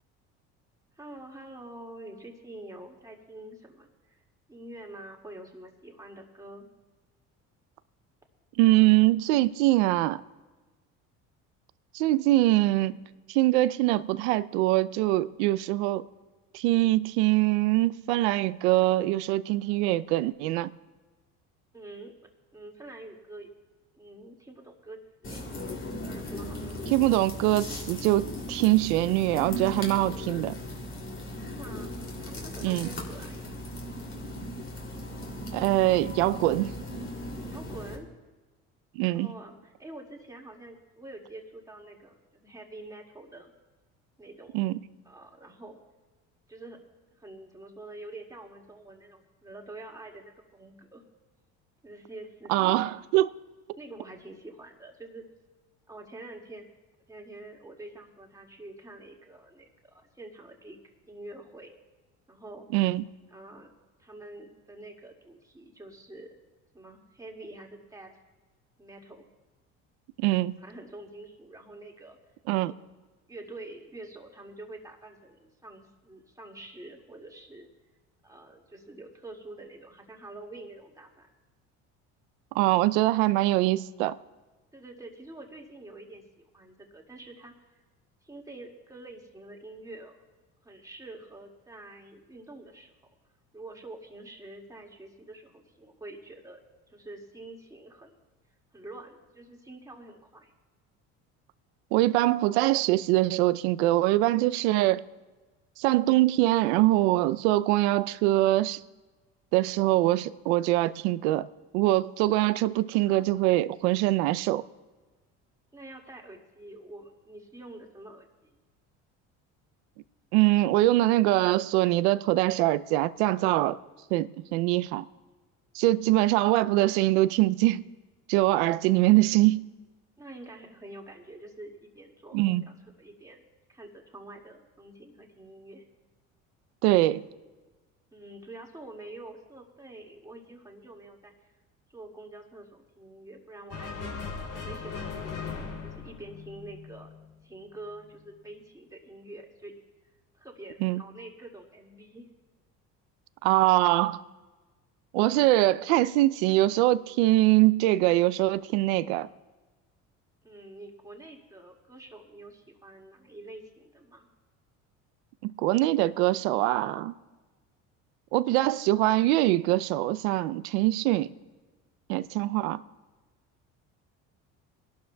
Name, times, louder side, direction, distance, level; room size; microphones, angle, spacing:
voice 1, 1.0-4.2 4.5-6.7 21.7-22.2 22.5-23.5 23.9-25.4 25.8-26.9 29.0-29.2 31.5-33.6 37.5-38.1 39.1-43.5 44.2-44.6 45.1-45.8 46.5-46.8 47.2-51.0 51.8-52.9 53.8-55.3 55.9-56.6 57.1-60.8 61.1-61.7 62.3-62.7 63.3-63.7 64.0-66.3 66.7-68.1 68.8-69.2 70.6-72.2 72.5-72.8 73.3-77.7 78.2-81.3 84.7-87.5 88.2-90.1 90.6-92.9 93.5-96.6 96.9-98.1 98.7-100.5 115.7-118.6 130.2-135.9 138.1-141.3 141.9-145.1 145.8-147.1 147.4-149.7 150.3-152.3 160.4-164.3, right 2 dB, 10° right, 2.1 m, -46 dB
voice 2, 8.6-10.2 11.9-13.0 13.3-16.1 16.5-20.7 26.9-30.6 32.6-32.9 35.5-36.7 39.0-39.3 44.5-44.8 52.5-53.3 62.7-63.0 70.2-70.6 72.5-72.7 82.5-84.2 101.9-105.0 105.8-108.8 109.5-111.5 111.7-114.6 120.3-123.8 124.1-125.1 125.7-127.8 128.3-129.7 132.3-132.7 136.8-137.2 150.8-151.0 153.4-154.2 155.1-159.3 165.4-167.1 168.3-171.3 172.1-172.8, right 17 dB, 90° right, 0.5 m, -23 dB
sound 1, 25.2-38.0, left 1 dB, 35° left, 2.8 m, -37 dB
sound 2, 143.7-147.2, left 5 dB, 65° left, 2.9 m, -38 dB
25.5 x 12.0 x 2.3 m
supercardioid pair, 100°, 33 cm